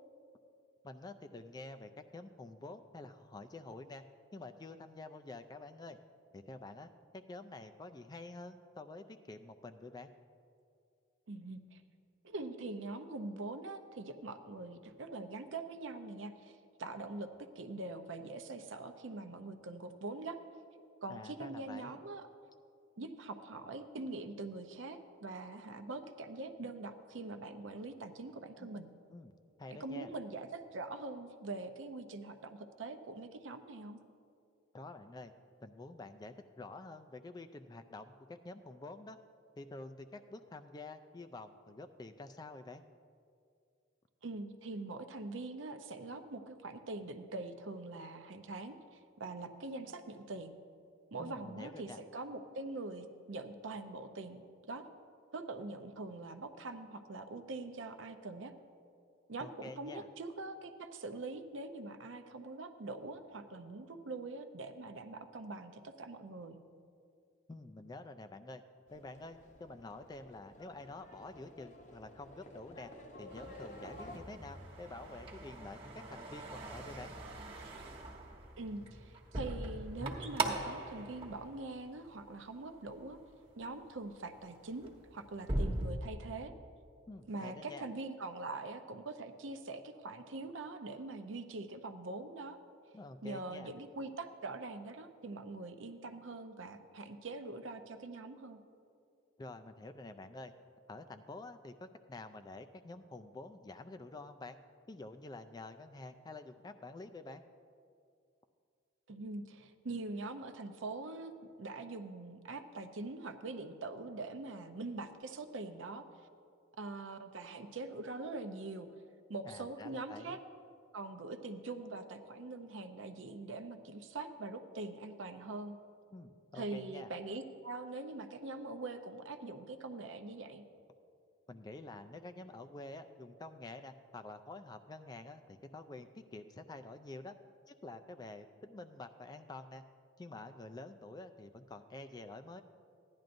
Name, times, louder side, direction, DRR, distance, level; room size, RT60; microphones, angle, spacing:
voice 1, 0.8-4.0 4.3-6.0 6.3-10.1 21.1-22.0 28.6-28.7 29.1-29.3 29.6-30.1 34.7-35.3 35.6-39.2 39.6-42.8 51.2-52.0 59.4-60.1 67.5-68.6 68.9-72.9 73.2-77.1 87.1-87.9 92.9-93.7 99.4-100.5 100.9-104.6 104.9-107.4 119.4-120.4 126.1-127.1 131.5-137.3 137.7-139.8 140.2-142.6, left 2 dB, 20° left, 8 dB, 0.3 m, -49 dB
voice 2, 11.3-11.8 12.2-17.3 17.6-20.4 21.0-22.3 23.0-28.9 29.7-34.0 44.2-50.5 51.1-54.9 55.3-58.5 59.3-66.6 78.6-83.2 83.6-86.5 87.3-92.6 93.2-98.6 109.1-111.3 111.6-116.0 116.8-118.9 119.3-120.4 120.9-125.8 126.5-130.6, right 2 dB, 70° right, 8 dB, 0.6 m, -43 dB
Livestock farm animals working animals, 68.9-74.2, left 1 dB, 40° left, 0.7 m, -53 dB
sound 1, 73.3-82.3 82.7-83.2 83.7-83.9 84.2-85.9, right 2 dB, 25° right, 1.1 m, -41 dB
15.5 x 10.5 x 2.6 m, 2.4 s
head